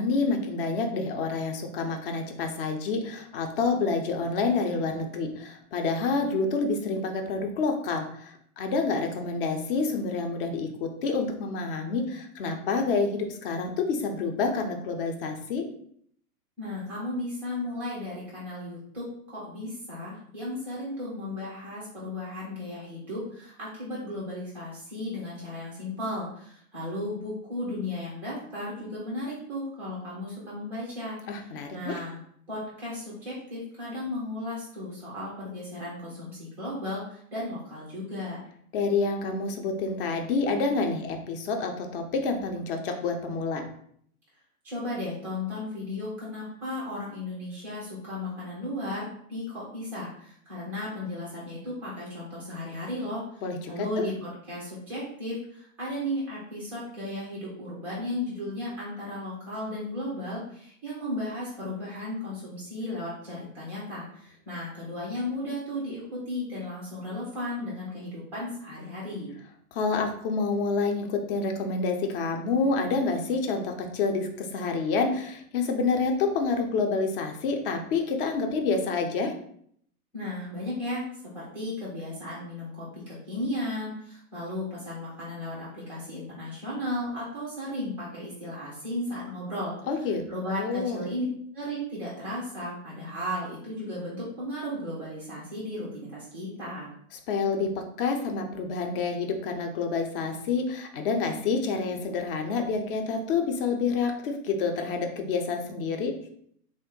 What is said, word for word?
Ini makin banyak deh orang yang suka makanan cepat saji atau belanja online dari luar negeri. Padahal dulu tuh lebih sering pakai produk lokal. Ada nggak rekomendasi sumber yang mudah diikuti untuk memahami kenapa gaya hidup sekarang tuh bisa berubah karena globalisasi? Nah, kamu bisa mulai dari kanal YouTube Kok Bisa yang sering tuh membahas perubahan gaya hidup akibat globalisasi dengan cara yang simpel. Lalu buku Dunia yang Daftar juga menarik tuh kalau kamu suka membaca. Ah, menarik nih. Nah, podcast subjektif kadang mengulas tuh soal pergeseran konsumsi global dan lokal juga. Dari yang kamu sebutin tadi, ada nggak nih episode atau topik yang paling cocok buat pemula? Coba deh tonton video kenapa orang Indonesia suka makanan luar di Kok Bisa. Karena penjelasannya itu pakai contoh sehari-hari loh. Boleh juga Lalu tuh. di podcast subjektif, ada nih episode gaya hidup urban yang judulnya antara lokal dan global yang membahas perubahan konsumsi lewat cerita nyata. Nah, keduanya mudah tuh diikuti dan langsung relevan dengan kehidupan sehari-hari. Kalau aku mau mulai ngikutin rekomendasi kamu, ada nggak sih contoh kecil di keseharian yang sebenarnya tuh pengaruh globalisasi, tapi kita anggapnya biasa aja? Nah, banyak ya, seperti kebiasaan minum kopi kekinian, lalu pesan makanan lewat aplikasi internasional, atau sering pakai istilah asing saat ngobrol. Oh gitu. Perubahan kecil ini sering tidak terasa, padahal itu juga bentuk pengaruh globalisasi di rutinitas kita. Supaya lebih peka sama perubahan gaya hidup karena globalisasi, ada nggak sih cara yang sederhana biar kita tuh bisa lebih reaktif gitu terhadap kebiasaan sendiri?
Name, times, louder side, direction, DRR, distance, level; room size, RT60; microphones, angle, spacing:
voice 1, 0.0-15.7 31.3-32.0 38.7-43.6 53.4-54.0 69.7-79.3 89.9-90.2 90.6-91.0 97.3-106.1, left 4 dB, 40° left, 4 dB, 0.6 m, -28 dB
voice 2, 16.6-32.2 32.5-38.4 44.6-69.3 80.1-83.0 83.3-91.2 91.5-96.9, left 1 dB, 5° right, -7 dB, 0.3 m, -35 dB
3.5 x 2.1 x 3.7 m, 0.65 s
hypercardioid pair, 130°, 44 cm